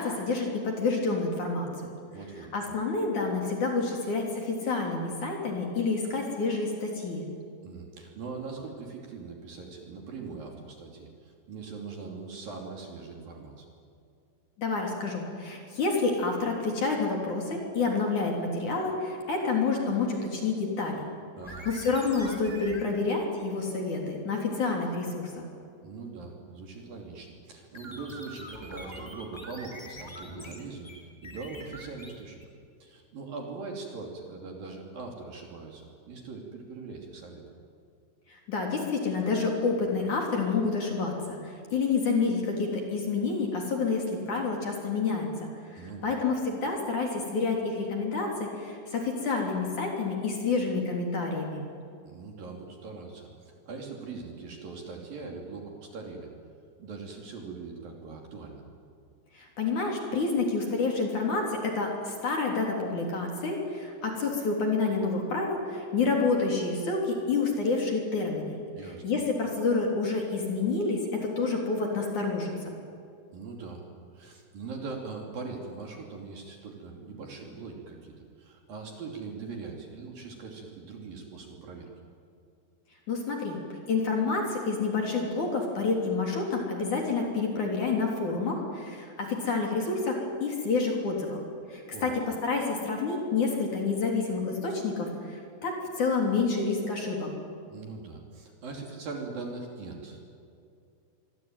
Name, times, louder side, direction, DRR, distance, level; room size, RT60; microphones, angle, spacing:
voice 1, 0.0-1.7 2.5-7.3 14.6-21.0 21.7-25.4 38.3-51.6 59.3-68.5 68.8-72.8 83.1-91.4 91.7-92.1 92.4-97.3, left 4 dB, 40° left, 0 dB, 4.3 m, -28 dB
voice 2, 2.1-2.8 7.6-13.7 21.4-21.6 25.8-32.4 32.8-37.4 45.8-46.1 52.0-56.3 56.8-58.6 68.7-69.0 73.3-73.9 74.1-81.9 91.9-92.2 97.7-100.3, right 4 dB, 50° right, 1 dB, 4.1 m, -41 dB
sound 1, 21.4-22.9 27.7-32.4, equal, 10° left, 2.1 m, -44 dB
27.0 x 23.5 x 9.3 m, 2.4 s
omnidirectional pair, 5.8 m